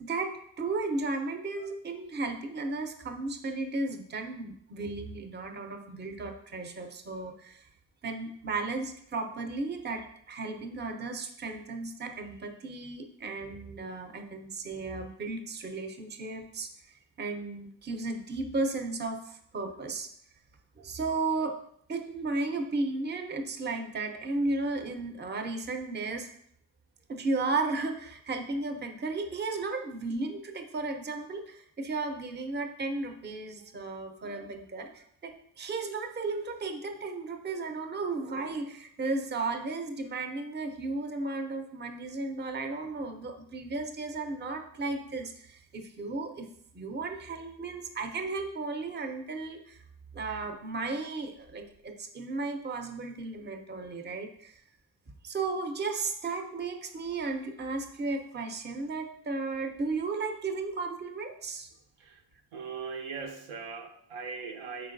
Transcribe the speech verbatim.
That true enjoyment is in helping others comes when it is done willingly, not out of guilt or pressure. So when balanced properly, that helping others strengthens the empathy, and uh, I can say uh, builds relationships and gives a deeper sense of purpose. So in my opinion it's like that. And you know, in uh, recent days, if you are helping a beggar, he, he is not willing to take. For example, if you are giving a ten rupees uh, for a beggar, like he is not willing to take the ten rupees. I don't know why. He is always demanding a huge amount of monies and all. I don't know, the previous days are not like this. If you if you want help, means I can help only until uh, my, like it's in my possibility limit only, right? So yes, that makes me un- ask you a question that uh, do you like giving compliments? Uh, yes, uh, I I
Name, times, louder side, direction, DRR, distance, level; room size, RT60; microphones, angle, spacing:
voice 1, 0.0-7.7 8.0-20.1 20.8-21.6 21.9-26.3 27.1-46.5 46.7-49.8 50.1-54.6 55.2-61.7, right 3 dB, 20° right, 6 dB, 0.6 m, -34 dB
voice 2, 62.5-64.9, right 5 dB, 75° right, 4 dB, 0.6 m, -39 dB
4.4 x 3.8 x 2.5 m, 0.65 s
supercardioid pair, 40°, 49 cm